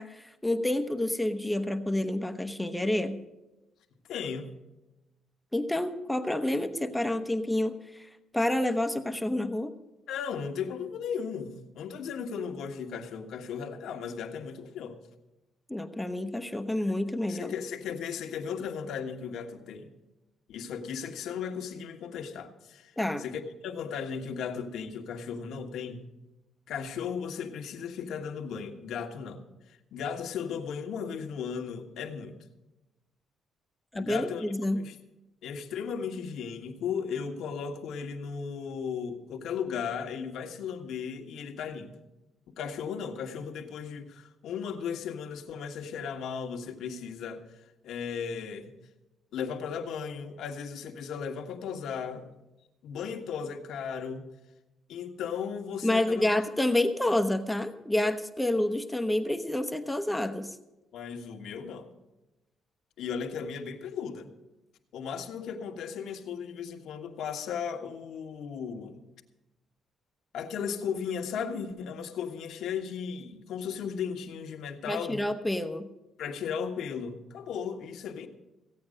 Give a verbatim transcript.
um tempo do seu dia para poder limpar a caixinha de areia? Tenho. Então, qual o problema de separar um tempinho para levar o seu cachorro na rua? Não, não tem problema nenhum. Eu não tô dizendo que eu não gosto de cachorro. Cachorro é legal, mas gato é muito melhor. Não, para mim, cachorro é muito Você melhor. quer, você quer ver, você quer ver outra vantagem que o gato tem? Isso aqui, isso aqui você não vai conseguir me contestar. Você Tá. quer ver outra vantagem que o gato tem que o cachorro não tem? Cachorro você precisa ficar dando banho, gato não. Gato, se eu dou banho uma vez no ano, é muito. Ah, Gato é um beleza. animal ex- é extremamente higiênico. Eu coloco ele no qualquer lugar, ele vai se lamber e ele tá limpo. O cachorro não. O cachorro, depois de uma, duas semanas, começa a cheirar mal. Você precisa é, levar para dar banho. Às vezes você precisa levar para tosar. Banho e tosa é caro. Então você Mas acaba. gato também tosa, tá? Gatos peludos também precisam ser tosados. Mas o meu não. E olha que a minha é bem peluda. O máximo que acontece é minha esposa de vez em quando passa o aquela escovinha, sabe? É uma escovinha cheia de como se fossem uns dentinhos de Para tirar metal o pelo. para tirar o pelo. Acabou. Isso é bem.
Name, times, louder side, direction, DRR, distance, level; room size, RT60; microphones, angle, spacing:
voice 1, 0.0-3.2 5.5-9.8 15.7-17.5 23.0-23.2 33.9-34.8 55.8-60.6 74.9-75.9, left 1 dB, 5° left, 8 dB, 0.9 m, -29 dB
voice 2, 4.1-4.5 10.1-15.0 17.3-19.9 20.5-22.9 23.2-26.1 26.7-32.4 33.9-34.4 34.7-34.9 35.4-41.9 42.6-47.5 47.8-48.7 49.3-52.3 52.8-54.3 54.9-56.3 60.9-61.9 63.0-64.3 64.9-69.0 70.3-75.2 76.2-78.3, left 6 dB, 80° left, 4 dB, 1.4 m, -36 dB
16.0 x 8.7 x 6.4 m, 0.99 s
cardioid pair, 90°, 0 cm